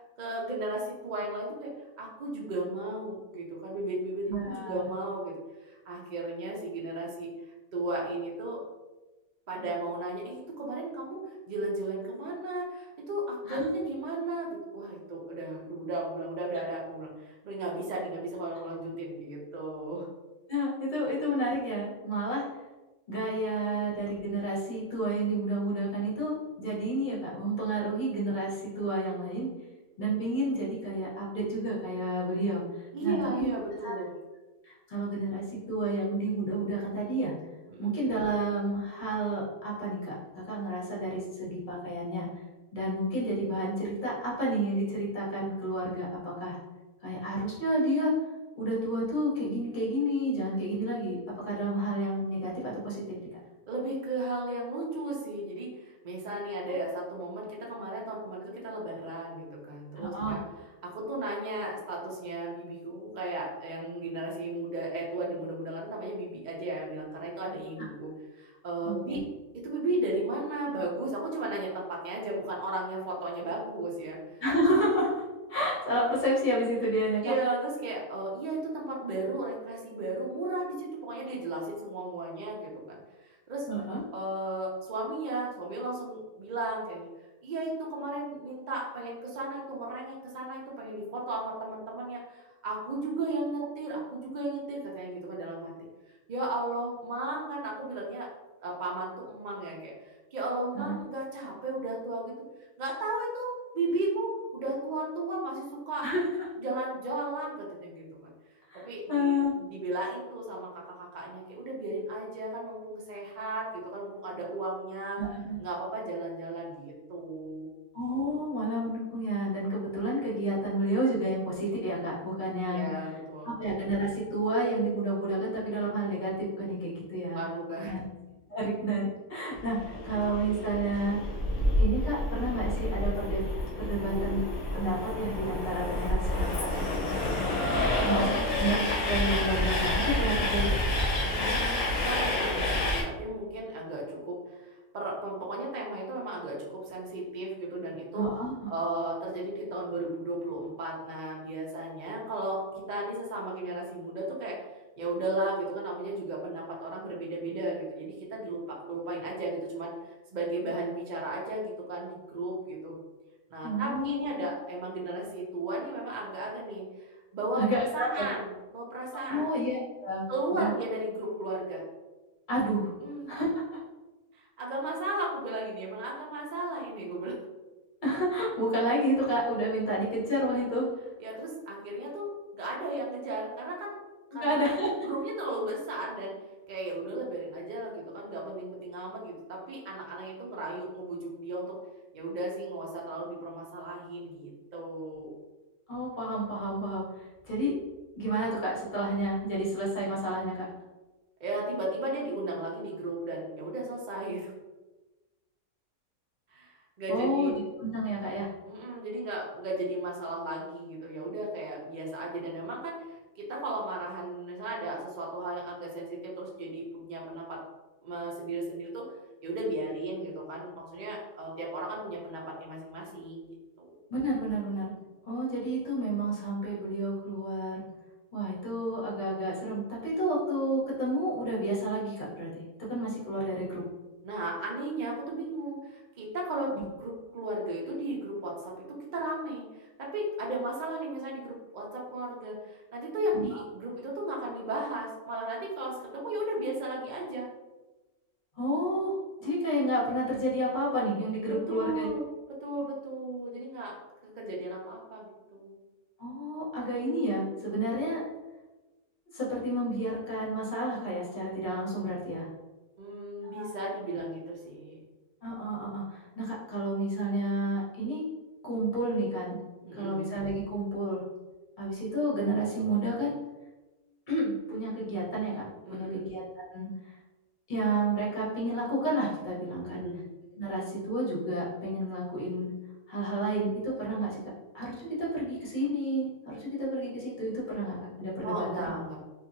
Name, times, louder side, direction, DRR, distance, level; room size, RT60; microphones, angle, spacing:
voice 1, 0.2-1.7 2.0-5.3 5.7-7.3 7.7-8.6 9.5-20.1 32.9-34.1 37.7-37.9 53.7-60.4 60.8-69.2 69.6-74.4 77.2-83.7 84.1-87.1 87.4-95.7 96.3-98.3 98.6-102.3 102.8-106.1 106.6-108.3 108.7-115.2 115.6-117.7 122.7-123.5 127.3-127.9 137.6-137.8 138.1-138.4 141.3-148.3 148.7-154.6 155.0-163.0 163.5-169.5 170.3-171.8 173.0-173.3 174.3-177.4 181.2-184.0 184.3-184.7 185.0-186.3 186.7-191.7 192.1-195.3 201.4-204.5 206.5-207.5 208.7-213.1 213.4-217.6 218.0-219.0 219.4-223.5 223.8-224.0 234.2-247.5 251.5-252.2 252.5-253.9 254.4-255.8 263.0-265.0 269.8-270.2 275.8-276.3 279.8-280.2 288.4-289.2, right 2 dB, 60° right, -3 dB, 0.4 m, -35 dB
voice 2, 4.3-4.9 13.5-13.7 20.5-22.4 23.1-29.5 30.0-32.6 33.0-33.5 33.8-33.9 34.6-37.3 37.8-42.3 42.7-46.6 47.0-48.1 48.5-53.2 59.9-60.4 68.8-69.2 74.4-75.2 75.5-77.3 83.7-84.0 100.8-100.9 106.0-106.2 108.7-109.5 115.2-115.6 117.9-122.9 123.4-127.5 127.8-128.1 128.5-131.2 131.8-133.4 133.8-134.5 134.7-136.9 138.0-138.3 138.6-140.8 148.1-148.7 163.6-164.3 167.5-168.1 169.3-170.3 170.5-170.7 172.5-172.9 173.3-173.8 178.0-180.9 184.4-184.9 195.9-197.0 197.4-197.7 198.1-200.6 207.1-207.5 207.8-208.5 224.1-224.9 225.2-227.8 228.3-233.8 243.3-243.6 248.6-252.1 256.2-258.2 259.3-262.5 263.4-263.9 265.4-268.2 268.6-269.6 269.9-271.2 271.8-273.4 274.3-275.6 275.9-276.4 276.7-276.9 277.7-280.0 280.6-282.7 283.1-284.4 284.7-288.9, right 1 dB, 40° left, -5 dB, 0.9 m, -30 dB
Train, 129.5-143.0, left 1 dB, 65° left, 1.0 m, -29 dB
2.8 x 2.6 x 2.5 m, 1.1 s
omnidirectional pair, 1.6 m